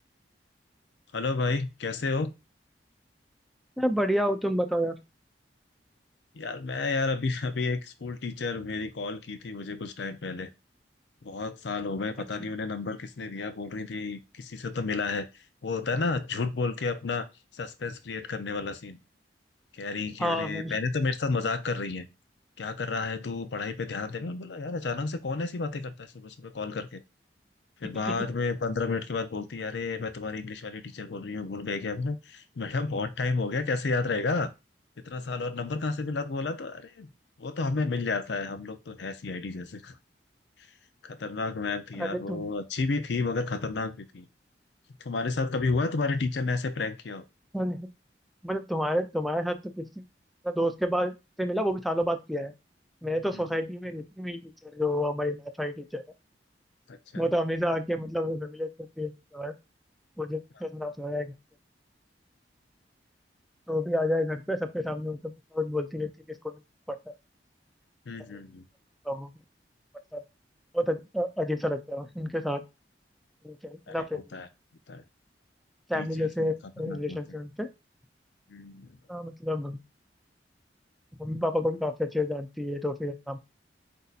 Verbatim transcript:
Hello भाई, कैसे हो? मैं बढ़िया हूँ। तुम बताओ यार। यार मैं यार अभी अभी एक स्कूल टीचर मेरी कॉल की थी मुझे कुछ टाइम पहले। बहुत साल हो गए, पता नहीं उन्हें नंबर किसने दिया, बोल रही थी किसी से तो मिला है। वो होता है ना, झूठ बोल के अपना सस्पेंस क्रिएट करने वाला सीन। कह रही कि हाँ अरे भाई। पहले तो मेरे साथ मजाक कर रही है, क्या कर रहा है तू, पढ़ाई पे ध्यान दे। मैं बोला यार अचानक से कौन ऐसी बातें करता है सुबह सुबह कॉल करके। फिर बाद में पंद्रह मिनट के बाद बोलती है अरे मैं तुम्हारी इंग्लिश वाली टीचर बोल रही हूँ, भूल गए क्या? मैंने, मैडम बहुत टाइम हो गया, कैसे याद रहेगा इतना साल, और नंबर कहाँ से मिला? तो बोला तो अरे वो तो हमें मिल जाता है, हम लोग तो है सीआईडी जैसे। खतरनाक मैम थी यार, अरे तुम वो अच्छी भी थी मगर खतरनाक भी थी। तुम्हारे साथ कभी हुआ है तुम्हारे टीचर ने ऐसे प्रैंक किया हो? अरे मतलब तुम्हारे तुम्हारे साथ तो किसी अपना दोस्त के बाद से मिला, वो भी सालों बाद किया है। मेरे तो सोसाइटी में रहती मेरी टीचर, जो हमारी मैथ वाली टीचर है। अच्छा। वो तो हमेशा आके मतलब फेमिलियर करती है और मुझे सुना सुनाया है घर पे। तो भी आ जाए घर पे सबके सामने, मतलब रोज बोलती रहती है कि इसको भी पढ़ता है। हम्म हम्म हम्म। तो वो भी पढ़ता है। बहुत अ- अजीब सा लगता है उनके साथ। ना अरे होता है, होता है। फैमिली टीचर्स जैसे बहुत खतरनाक रिलेशन होते से हैं। उनसे। हम्म। हाँ, मतलब मम्मी पापा को भी काफी अच्छे से जानती है, तो फिर हम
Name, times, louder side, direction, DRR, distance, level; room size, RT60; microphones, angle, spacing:
voice 1, 1.1-2.3 6.3-10.5 11.2-15.3 15.6-17.3 17.5-19.0 19.7-22.1 22.6-27.0 27.8-34.5 35.0-37.1 37.4-40.0 41.0-44.3 45.0-47.3 53.3-53.6 56.9-57.2 68.1-68.6 73.9-74.5 74.9-75.0 75.9-76.5 76.8-77.2 78.5-79.0, left 3 dB, 80° left, 11 dB, 0.5 m, -31 dB
voice 2, 3.8-5.0 20.2-20.8 42.0-42.4 47.5-47.9 48.4-50.0 50.4-52.5 53.0-56.0 57.2-59.6 60.2-61.3 63.7-66.6 66.9-67.0 68.3-68.4 69.0-69.3 70.1-70.2 70.7-72.6 73.4-74.2 75.9-77.7 79.1-79.8 81.2-83.4, equal, ahead, 8 dB, 0.4 m, -30 dB
8.0 x 2.7 x 2.4 m, 0.25 s
head